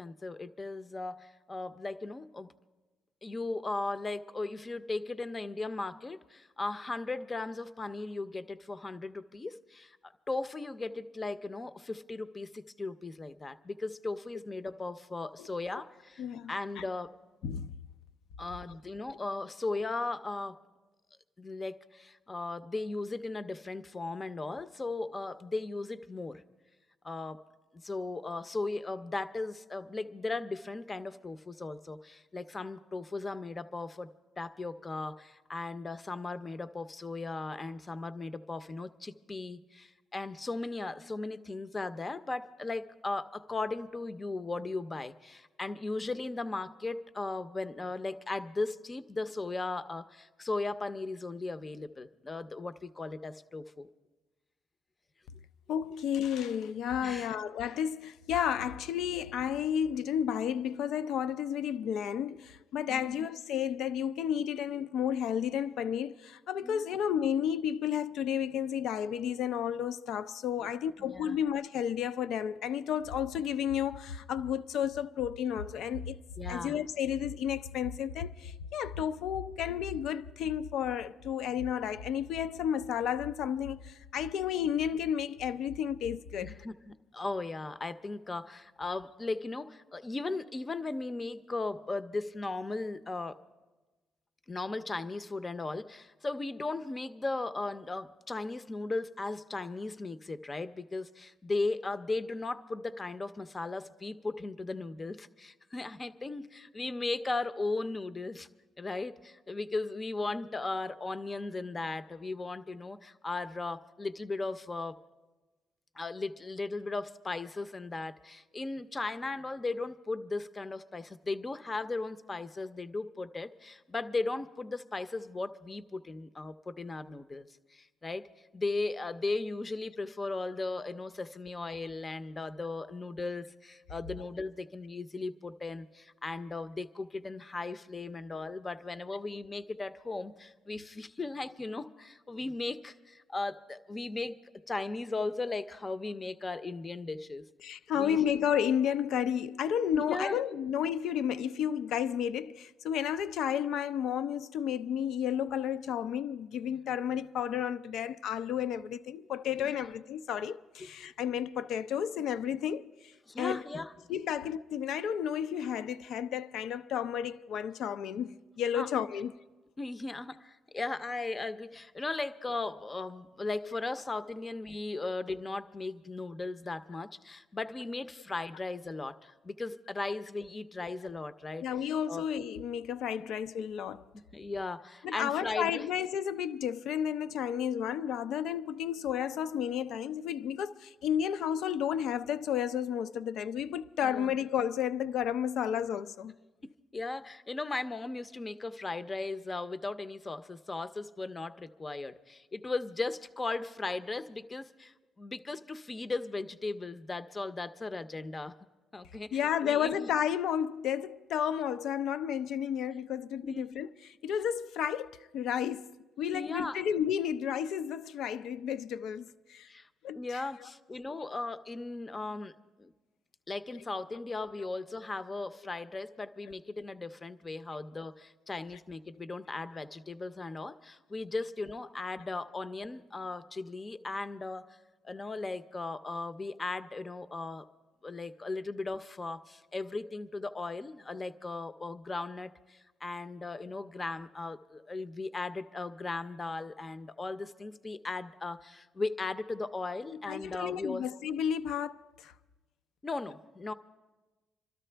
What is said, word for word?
expensive. It is uh, uh, like you know uh, you uh, like uh, if you take it in the Indian market, a uh, hundred grams of paneer you get it for hundred rupees. Uh, tofu you get it like you know fifty rupees, sixty rupees like that, because tofu is made up of uh, soya Yeah. and uh, uh, you know uh, soya uh, like uh, they use it in a different form and all, so uh, they use it more. uh, so uh, so uh, that is uh, like there are different kind of tofus also. Like some tofus are made up of uh, tapioca, and uh, some are made up of soya, and some are made up of you know chickpea, and so many uh, so many things are there. But like uh, according to you, what do you buy? And usually in the market, uh, when uh, like at this cheap, the soya uh, soya paneer is only available, uh, the, what we call it as tofu. Okay, yeah, yeah, that is, yeah, actually, I didn't buy it because I thought it is very bland. But as you have said that you can eat it and it's more healthy than paneer, uh, because you know many people have today we can see diabetes and all those stuff. So I think tofu would Yeah, be much healthier for them, and it's also also giving you a good source of protein also. And it's as you yeah, have said, it is inexpensive. Then yeah, tofu can be a good thing for to add in our diet. And if we add some masalas and something, I think we Indian can make everything taste good. oh yeah, I think uh, uh, like you know uh, even even when we make uh, uh, this normal uh, normal Chinese food and all. So we don't make the uh, uh, Chinese noodles as Chinese makes it, right? Because they uh, they do not put the kind of masalas we put into the noodles. I think we make our own noodles, right? Because we want our onions in that. We want you know our uh, little bit of uh, a little, little bit of spices in that. In China and all, they don't put this kind of spices. They do have their own spices, they do put it, but they don't put the spices what we put in uh, put in our noodles, right? They uh, they usually prefer all the you know sesame oil, and uh, the noodles uh, the noodles they can easily put in, and uh, they cook it in high flame and all. But whenever we make it at home, we feel like you know we make uh, we make Chinese also, like how we make our Indian dishes. How we We make our Indian curry. I don't know. I yeah, don't know if you remember if you guys made it. So when I was a child, my mom used to make me yellow color chow mein, giving turmeric powder onto that, aloo and everything, potato and everything. Sorry, I meant potatoes and everything. And yeah, yeah. she packed it. Even I don't know if you had it had that kind of turmeric one chow mein, yellow chow Uh, mein. yeah, yeah, I agree. You know, like uh, um, like for us South Indian, we uh, did not make noodles that much, but we made fried rice a lot, because rice we eat rice a lot, right? Yeah, we Uh, also eh, make a fried rice with lot. yeah, But and our fried. fried rice is a bit different than the Chinese one. Rather than putting soya sauce many a times, if we because Indian household don't have that soya sauce most of the times, we put Yeah. turmeric also and the garam masalas also. Yeah, you know, my mom used to make a fried rice uh, without any sauces. Sauces were not required. It was just called fried rice because because to feed us vegetables. That's all. That's her agenda. Okay. Yeah, there was a We time on there's a term also I'm not mentioning here because it would be different. It was just fried rice. We like yeah. literally mean it. Rice is just fried with vegetables. But Yeah, you know, uh, in um, like in South India, we also have a fried rice, but we make it in a different way. How the Chinese make it, we don't add vegetables and all. We just you know add uh, onion, uh, chili, and uh, you know like uh, uh, we add you know. Uh, like a little bit of uh, everything to the oil, uh, like uh, uh, groundnut, and uh, you know gram uh, we added uh, gram dal, and all these things we add uh, we add it to the oil, are you and uh, telling we me also basi bili bhat? no, no, no.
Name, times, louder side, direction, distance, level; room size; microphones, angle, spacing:
voice 1, 0.0-2.5 3.2-17.1 18.4-20.6 21.4-26.4 27.0-27.4 27.7-34.1 34.4-53.9 57.0-57.3 62.9-63.1 66.6-66.9 71.0-71.4 76.4-76.7 86.4-93.4 94.5-108.5 108.8-115.0 116.0-127.5 127.7-128.3 128.5-144.4 144.7-147.4 148.0-148.2 149.9-150.4 159.6-159.9 163.3-163.9 168.7-168.9 169.8-181.7 182.1-182.2 184.1-185.9 194.0-194.3 196.6-208.6 208.9-210.1 213.4-213.6 216.3-216.8 219.7-222.5 222.8-222.9 223.5-234.8 235.0-237.7 238.0-251.0 253.0-253.7, left 3 dB, 25° left, 0.5 m, -37 dB
voice 2, 16.2-16.8 17.4-17.7 55.7-76.2 76.5-86.6 134.2-134.3 147.6-163.6 164.1-169.3 181.6-184.0 185.0-196.4 209.3-213.9 214.2-219.7 220.0-220.4 250.3-252.3, left 9 dB, 80° left, 0.4 m, -32 dB
26.5 x 12.5 x 3.3 m
cardioid pair, 90°, 0 cm